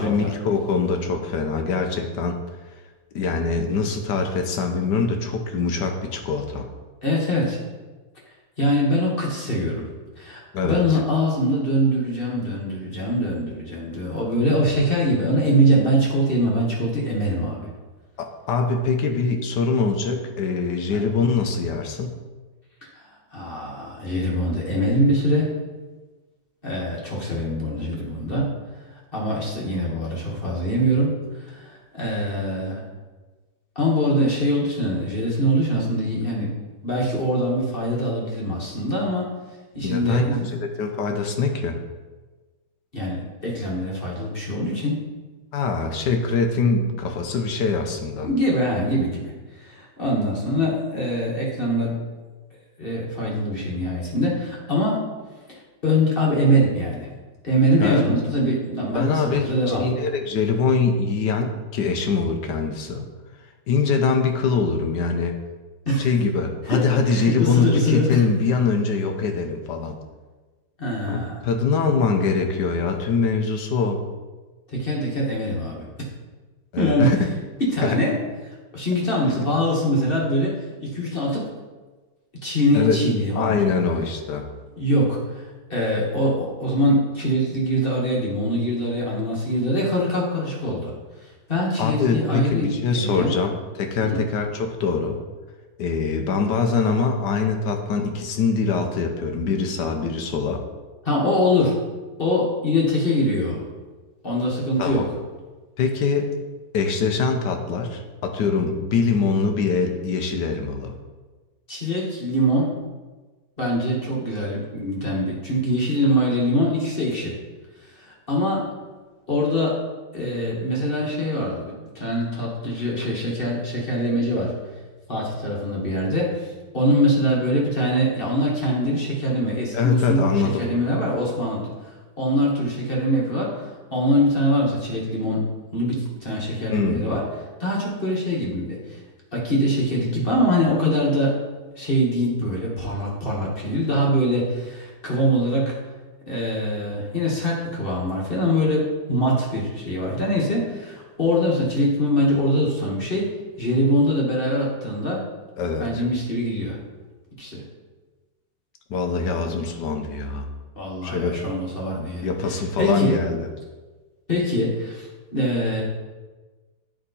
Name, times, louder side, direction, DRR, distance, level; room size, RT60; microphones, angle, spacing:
voice 1, 0.0-2.4 3.1-6.7 10.5-11.0 18.2-22.2 39.8-41.8 45.5-48.3 57.8-58.0 58.9-63.1 63.7-65.3 66.0-70.0 71.1-74.0 76.7-77.2 77.8-78.0 82.7-83.0 83.4-84.5 91.8-95.2 95.8-100.6 104.8-105.1 105.8-106.3 106.7-111.0 116.1-116.2 129.7-130.6 136.7-137.1 155.6-156.0 158.9-160.5 161.0-161.4 162.2-163.5, left 4 dB, 65° left, 4 dB, 1.3 m, -23 dB
voice 2, 7.0-7.6 8.6-9.9 10.2-17.7 20.9-21.0 23.0-23.1 23.3-25.5 26.6-28.5 29.1-32.8 33.7-36.5 36.8-39.3 39.7-40.6 42.9-45.0 46.6-46.7 48.2-49.3 49.6-52.0 52.8-55.0 55.8-57.1 57.4-59.8 65.8-66.1 66.7-68.2 70.8-71.4 74.7-75.9 76.8-77.1 77.6-78.2 78.7-81.4 82.4-83.5 84.8-85.4 85.7-90.9 91.5-93.4 94.0-94.2 101.0-101.7 102.2-103.6 104.2-105.0 111.7-112.7 113.6-117.3 117.9-118.7 119.3-119.8 120.1-124.5 125.1-130.2 130.6-131.7 132.2-135.4 135.7-137.2 137.6-139.0 139.3-141.4 141.8-145.7 146.3-153.3 153.6-155.2 155.8-156.8 157.4-157.6 160.8-163.2 164.3-165.8, equal, 30° left, -4 dB, 1.4 m, -23 dB
10.5 x 3.6 x 4.0 m, 1.3 s
omnidirectional pair, 2.1 m